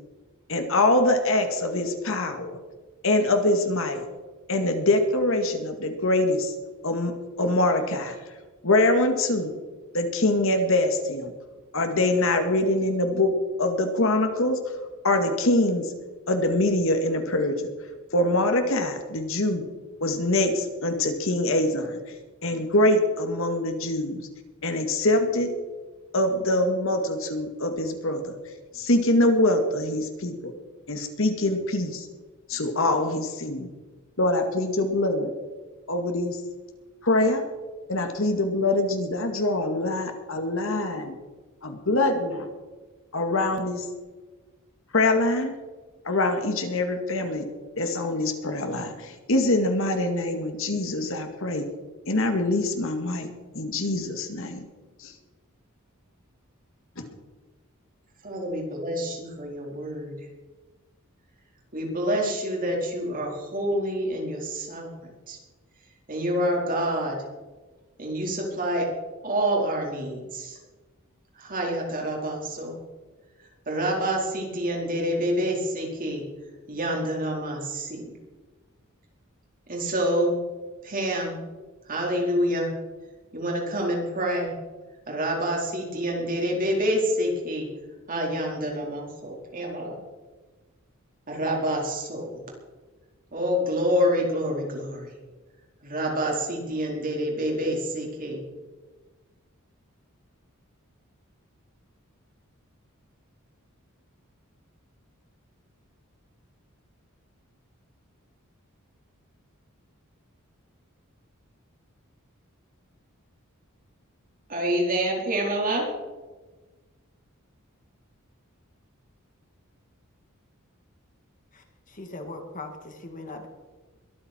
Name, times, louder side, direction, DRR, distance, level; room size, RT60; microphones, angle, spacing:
voice 1, 0.5-2.6 3.0-4.0 4.5-6.5 6.8-8.2 8.6-9.5 9.9-11.3 11.7-13.3 13.6-14.6 15.0-15.9 16.3-17.7 18.1-19.6 20.0-22.0 22.4-24.3 24.6-25.5 26.1-28.3 28.7-30.5 30.9-32.1 32.5-33.7 34.2-35.3 35.9-36.4 37.0-37.4 37.9-41.2 41.6-42.5 43.1-43.9 44.9-45.6 46.1-47.5 47.8-51.7 52.1-53.3 53.5-54.6 55.0-55.1 57.0-57.1, left 2 dB, 65° left, 6 dB, 2.1 m, -24 dB
voice 2, 58.2-60.1 61.7-64.9 65.3-65.4 66.1-67.2 68.0-68.9 69.2-70.6 71.4-72.8 73.7-76.2 76.7-78.1 79.7-80.4 80.8-81.4 81.9-82.7 83.3-84.5 85.1-87.7 88.1-90.0 91.3-92.4 93.3-95.1 95.8-98.4 114.5-115.9, equal, 40° right, -1 dB, 4.3 m, -27 dB
voice 3, 121.5-123.5, left 2 dB, 40° left, 5 dB, 2.2 m, -40 dB
22.0 x 13.5 x 4.5 m, 1.3 s
head